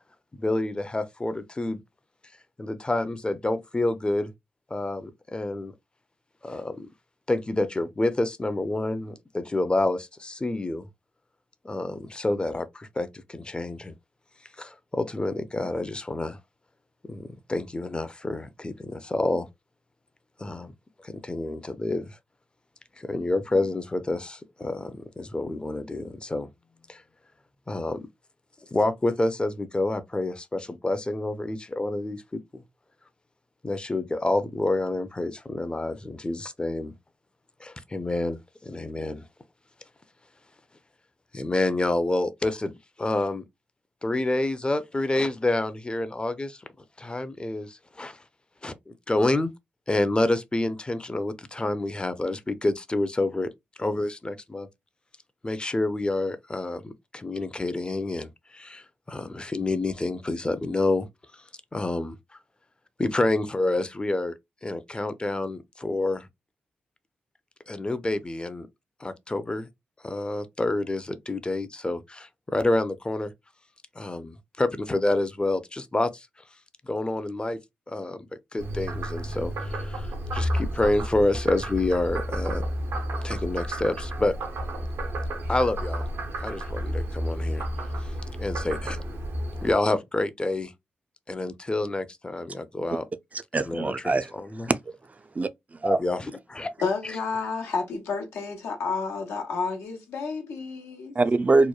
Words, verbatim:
ability to have fortitude in the times that don't feel good. Um, and um, thank you that you're with us, number one, that you allow us to see you um, so that our perspective can change. And ultimately, God, I just want to thank you enough for keeping us all um, continuing to live here in your presence with us um, is what we want to do. And so um, walk with us as we go. I pray a special blessing over each one of these people, that you would get all the glory, honor, and praise from their lives. In Jesus' name, amen and amen. Amen, y'all. Well, listen, um, three days up, three days down here in August. Time is going, and let us be intentional with the time we have. Let us be good stewards over it over this next month. Make sure we are um, communicating, and um, if you need anything, please let me know. Um, be praying for us. We are in a countdown for a new baby, and October uh, third is a due date, so right around the corner. Um, prepping for that as well. Just lots going on in life, uh, but good things. And so just keep praying for us as we are uh, taking next steps. But I love y'all. I just wanted to come on here and say that. Y'all have a great day. And until next time, y'all go out and transform. Love y'all. Love y'all. Happy birthday to all the August babies. Happy birthday.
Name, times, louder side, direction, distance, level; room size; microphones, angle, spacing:
voice 1, 0.4-1.8 2.6-4.3 4.7-5.7 6.4-6.9 7.3-10.9 11.6-13.9 14.6-16.4 17.1-19.5 20.4-20.7 21.0-22.2 23.0-26.5 26.9-27.0 27.7-28.0 28.7-32.6 33.6-36.9 37.6-39.2 41.3-42.7 43.0-43.4 44.0-46.6 47.0-48.2 48.6-49.5 49.9-53.5 53.8-54.7 55.4-61.1 61.7-62.2 63.0-64.3 64.6-66.3 67.7-68.7 69.0-69.7 70.0-73.3 74.0-76.3 76.8-77.6 77.9-82.6 83.2-84.3 85.5-86.0 86.4-87.7 88.0-89.2 89.6-90.7 91.3-93.0 93.5-93.9 94.3-94.7 95.8-96.7 97.0-97.2, left 2 dB, 25° left, 0.5 m, -28 dB
Frog, 78.6-89.7, equal, 80° right, 0.6 m, -31 dB
voice 2, 93.5-94.3 94.6-94.8 95.3-96.0 101.2-101.7, right 3 dB, 35° right, 0.3 m, -23 dB
voice 3, 96.8-101.2, left 4 dB, 85° left, 0.8 m, -30 dB
3.0 x 2.1 x 2.3 m
supercardioid pair, 45°, 4 cm